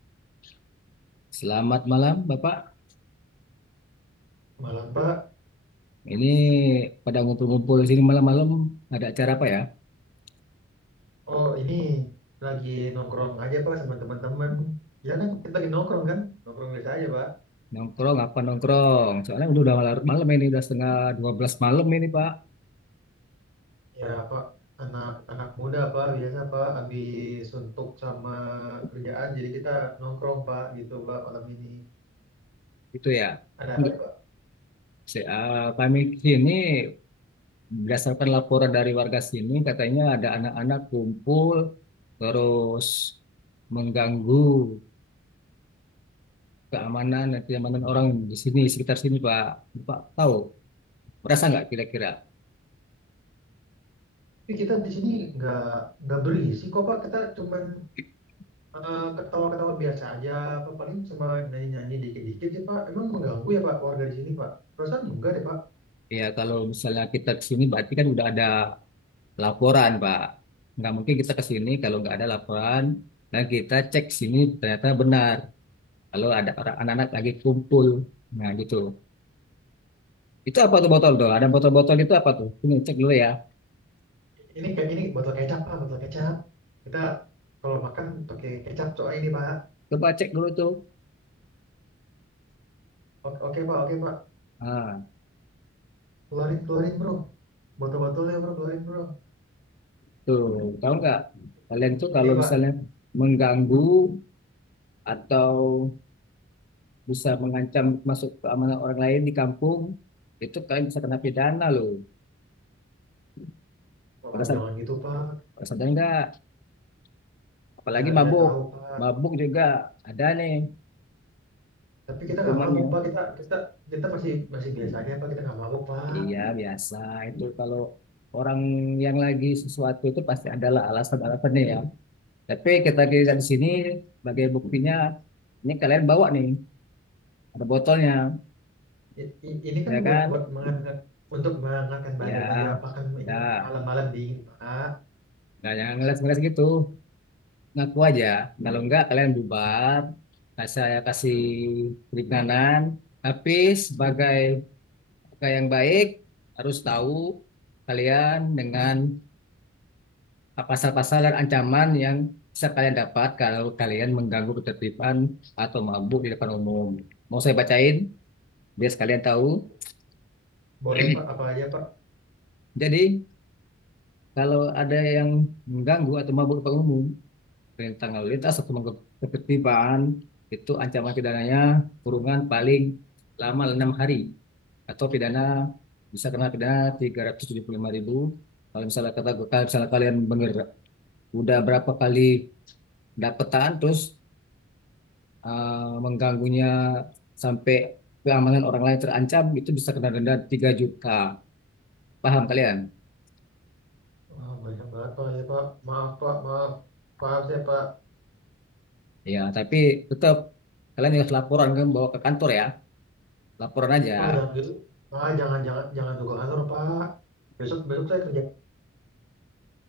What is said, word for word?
Selamat malam, Bapak. Malam Pak. Ini pada ngumpul-ngumpul di sini malam-malam ada acara apa ya? Oh ini lagi nongkrong aja Pak sama teman-teman. Ya kan kita lagi nongkrong kan? Nongkrong biasa aja Pak. Nongkrong apa nongkrong? Soalnya udah udah malam, malam ini udah setengah dua belas malam ini, Pak. Ya Pak, anak-anak muda Pak biasa Pak. Habis suntuk sama kerjaan jadi kita nongkrong Pak gitu Pak malam ini. Itu ya. Ada apa Enggak, Pak? si- eh, kami sini berdasarkan laporan dari warga sini katanya ada anak-anak kumpul terus mengganggu keamanan dan kenyamanan orang di sini sekitar sini, Pak. Bapak tahu? Merasa nggak kira-kira? Tapi kita di sini nggak nggak berisik kok Pak. Kita cuman eh, ketawa-ketawa biasa aja. Apa paling sama nyanyi-nyanyi dikit-dikit sih Pak. Emang mengganggu ya Pak warga di sini Pak? Perasaan enggak deh Pak. Ya kalau misalnya kita ke sini berarti kan udah ada laporan, Pak. Nggak mungkin kita ke sini kalau nggak ada laporan dan kita cek sini ternyata benar. Kalau ada orang anak-anak lagi kumpul, nah gitu. Itu apa tuh botol tuh? Ada botol-botol itu apa tuh? Ini cek dulu ya. Ini kayak ini botol kecap Pak, botol kecap. Kita kalau makan pakai kecap soalnya ini Pak. Coba cek dulu tuh. Oke, oke Pak, oke Pak. Ah, Keluarin, keluarin bro. Botol-botolnya bro, keluarin bro. tuh, tahu nggak? Kalian tuh kalau Oke Pak. misalnya mengganggu atau bisa mengancam masuk keamanan orang lain di kampung, itu kalian bisa kena pidana loh. Wah, Pada saat, jangan gitu Pak. pada sadar nggak? Apalagi Saya, saya mabuk. tahu Pak. Mabuk juga ada nih Tapi kita nggak mabuk hukumannya. Pak. Kita kita kita masih masih biasa aja Pak. Kita nggak mabuk Pak. Iya, biasa. Itu kalau orang yang lagi sesuatu itu pasti adalah alasan-alasannya ya. Tapi kita lihat di sini sebagai buktinya, ini kalian bawa nih, ada botolnya, I- i- Ini kan ya buat buat kan? mengangkat untuk menghangatkan badan aja Ya, makan ini ya. malam-malam dingin Pak. Nah, jangan ngeles-ngeles gitu. Ngaku aja. Kalau enggak, kalian bubar. Nah, saya kasih keringanan. Tapi sebagai kakak yang baik, harus tahu kalian dengan pasal-pasal dan ancaman yang bisa kalian dapat kalau kalian mengganggu ketertiban atau mabuk di depan umum. Mau saya bacain biar kalian tahu. Boleh Pak, apa aja Pak? Jadi, kalau ada yang mengganggu atau mabuk di depan umum, perintah lalu lintas atau mengganggu ketertiban, itu ancaman pidananya kurungan paling lama enam hari atau pidana bisa kena pidana tiga ratus tujuh puluh lima ribu. Kalau misalnya kata kalau misalnya kalian bener udah berapa kali dapetan terus uh, mengganggunya sampai keamanan orang lain terancam itu bisa kena denda tiga juta. Paham kalian? Wah, banyak banget Pak ya Pak. Maaf Pak, maaf. Maaf ya Pak. Ya, tapi tetap kalian harus laporan kan bawa ke kantor ya. Laporan aja. Pak jangan gitu. Pak jangan jangan jangan dukung kantor Pak. Besok besok saya kerja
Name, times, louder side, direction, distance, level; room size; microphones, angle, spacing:
voice 1, 1.3-2.6 6.1-9.7 17.7-22.4 33.0-33.4 33.8-34.0 35.1-36.9 37.7-41.7 42.2-43.1 43.7-44.8 46.7-50.5 51.2-52.2 66.1-68.7 69.4-70.3 70.8-73.0 73.3-75.4 76.1-78.1 78.3-78.9 80.5-83.4 89.9-90.8 94.6-95.0 100.3-102.8 103.1-104.2 105.1-106.0 107.1-110.0 110.4-112.0 113.4-113.5 114.3-114.6 115.6-116.3 117.9-118.5 119.0-120.7 122.3-123.0 124.8-125.0 126.1-127.9 128.3-131.9 132.5-135.2 135.6-136.6 137.5-138.4 139.9-140.4 140.7-140.8 142.2-142.8 143.2-143.7 145.6-146.9 147.7-150.1 150.6-153.0 153.2-154.6 155.4-156.1 156.6-157.4 157.9-159.2 160.6-167.0 167.3-168.1 168.8-169.6 170.9-171.2 172.8-173.2 174.4-177.2 177.8-180.2 180.7-183.0 183.4-184.3 185.0-185.8 186.1-188.3 188.7-190.7 191.3-192.4 193.2-194.1 195.4-197.1 197.4-197.9 198.2-201.4 202.2-202.9 209.3-210.4 211.0-212.7 213.6-214.4, left 3 dB, 45° left, 0.6 m, -22 dB
voice 2, 4.6-5.2 11.3-12.1 12.4-14.7 15.0-17.3 23.9-24.4 24.8-31.8 33.6-34.1 54.5-57.8 58.7-64.5 64.8-65.6 84.5-86.4 86.9-87.2 87.6-89.6 93.2-94.2 96.3-97.2 97.7-99.1 102.2-102.5 114.2-115.3 117.9-119.0 122.1-126.2 139.2-140.9 141.3-144.9 170.8-171.9 204.3-206.7 207.2-207.9 214.2-214.7 215.1-217.1 217.6-218.4, right 1 dB, 80° right, 3.3 m, -28 dB
16.5 x 9.8 x 2.7 m
head